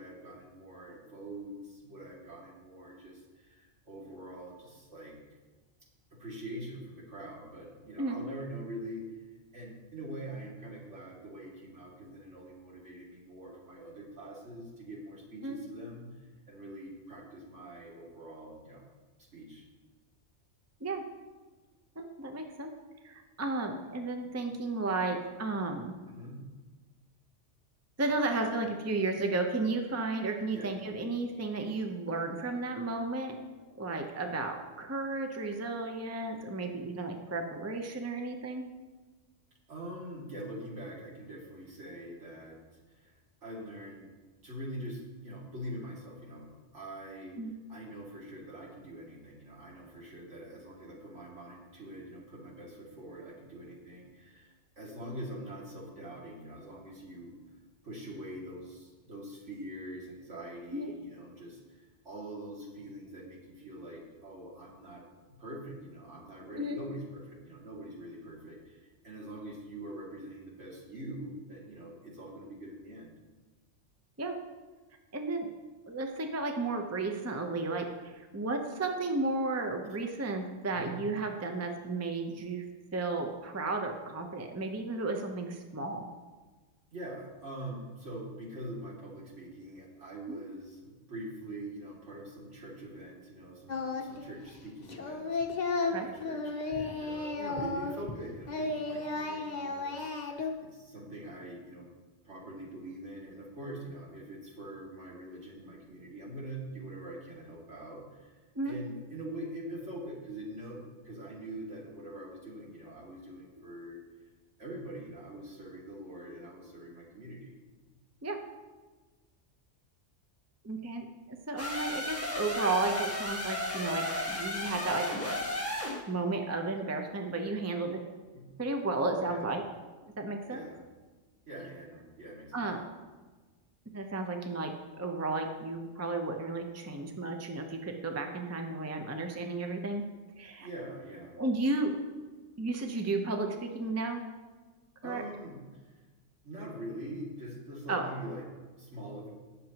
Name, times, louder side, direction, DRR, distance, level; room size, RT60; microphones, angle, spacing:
voice 1, 0.0-5.2 6.2-9.2 9.5-18.9 19.3-19.6 26.1-26.4 30.5-31.0 39.7-44.1 44.4-47.4 47.7-57.4 57.8-73.1 80.7-80.9 86.9-101.9 102.2-114.0 114.6-117.6 125.1-125.3 128.3-128.4 129.2-129.5 130.5-130.8 131.5-132.7 140.6-141.4 145.0-146.0 146.4-149.3, right 1 dB, 70° right, -4 dB, 2.7 m, -44 dB
voice 2, 22.0-22.7 23.0-26.0 28.0-33.3 33.8-38.7 47.4-47.5 60.7-60.9 66.6-66.8 74.2-74.4 75.1-75.5 75.9-82.6 82.9-86.1 90.3-90.4 95.9-96.1 108.5-108.8 118.2-118.4 120.6-125.1 126.1-128.0 128.6-129.6 130.2-130.6 132.5-132.8 133.9-140.0 140.4-140.7 141.4-141.9 142.6-144.2 145.0-145.2 147.9-148.0, right 3 dB, 15° right, 4 dB, 0.7 m, -33 dB
Singing, 93.7-94.3 94.5-98.2 98.5-100.5, left 3 dB, 40° left, 0.9 m, -34 dB
sound 1, 121.6-126.0, left 1 dB, 10° left, 1.4 m, -34 dB
18.0 x 6.8 x 3.0 m, 1.3 s
omnidirectional pair, 1.3 m